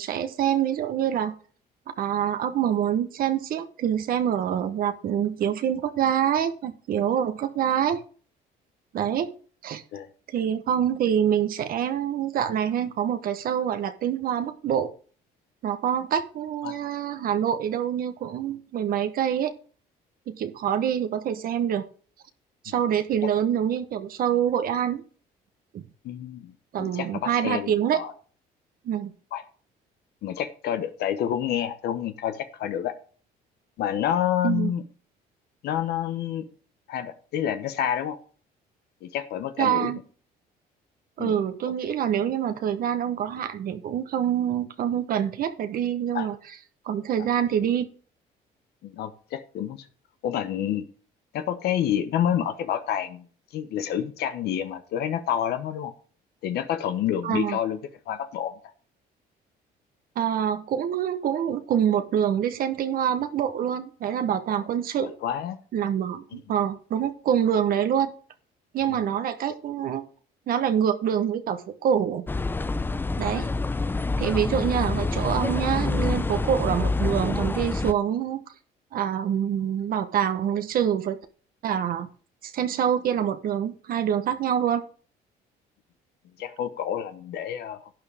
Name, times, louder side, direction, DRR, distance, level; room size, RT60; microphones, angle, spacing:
voice 1, 0.0-1.3 1.9-8.0 8.9-9.3 9.6-9.8 10.3-14.9 15.6-19.5 20.3-21.8 22.6-25.0 25.7-25.8 26.7-28.0 28.8-29.1 34.4-34.7 39.6-40.0 41.2-46.3 46.9-47.9 57.2-57.6 60.2-65.1 65.7-68.1 68.7-70.0 70.5-72.3 73.2-73.5 74.2-78.4 78.9-81.2 81.6-82.1 82.4-84.8, right 9 dB, 60° right, 9 dB, 1.0 m, -26 dB
voice 2, 26.0-26.5 26.8-28.1 29.3-29.4 30.2-32.9 33.8-34.8 35.6-36.5 36.9-38.2 39.0-39.9 41.2-41.4 41.8-42.0 46.1-46.3 48.8-49.9 50.2-50.8 51.3-53.3 53.5-55.9 56.4-57.8 58.1-58.5 65.0-65.6 66.3-66.4 68.9-69.0 86.4-87.9, left 10 dB, 75° left, 10 dB, 1.0 m, -28 dB
sound 1, 72.3-77.9, left 3 dB, 10° left, 0.4 m, -27 dB
12.0 x 8.7 x 3.5 m, 0.42 s
cardioid pair, 110°, 17 cm